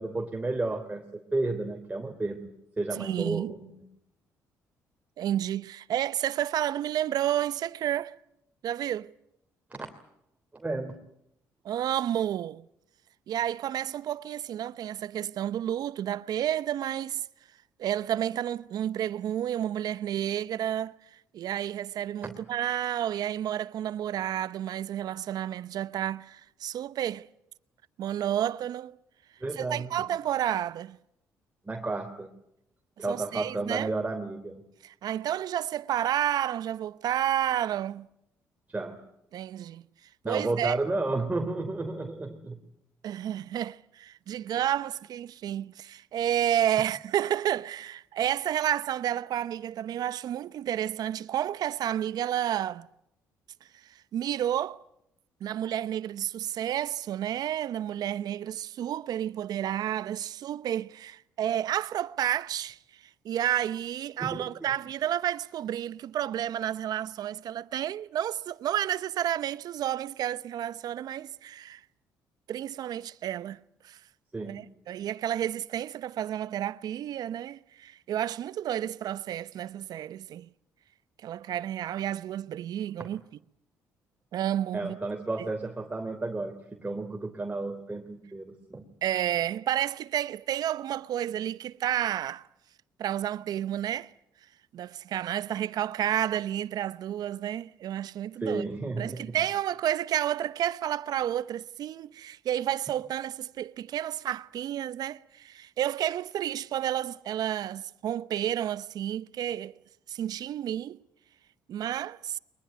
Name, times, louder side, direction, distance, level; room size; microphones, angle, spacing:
voice 1, 0.0-2.5 2.8-3.8 9.7-9.9 10.5-10.9 22.2-22.3 29.4-30.1 31.6-32.3 33.0-34.6 38.7-39.0 40.2-42.6 64.2-64.4 74.3-74.6 84.7-88.9 98.4-99.4, right 2 dB, 20° right, 3.2 m, -32 dB
voice 2, 3.0-3.5 5.2-8.2 8.6-9.1 11.6-12.6 13.3-17.2 17.8-27.3 28.0-29.0 29.6-31.0 33.0-33.9 34.8-38.1 39.3-39.8 40.3-40.8 43.0-52.9 53.7-54.8 55.4-71.8 72.5-74.0 74.4-80.5 81.2-83.2 84.3-85.0 85.4-85.5 89.0-92.5 93.0-94.1 94.7-98.6 99.0-109.8 110.1-111.0 111.7-112.4, right 11 dB, 65° right, 0.8 m, -31 dB
23.0 x 21.0 x 9.3 m
supercardioid pair, 60°, 7 cm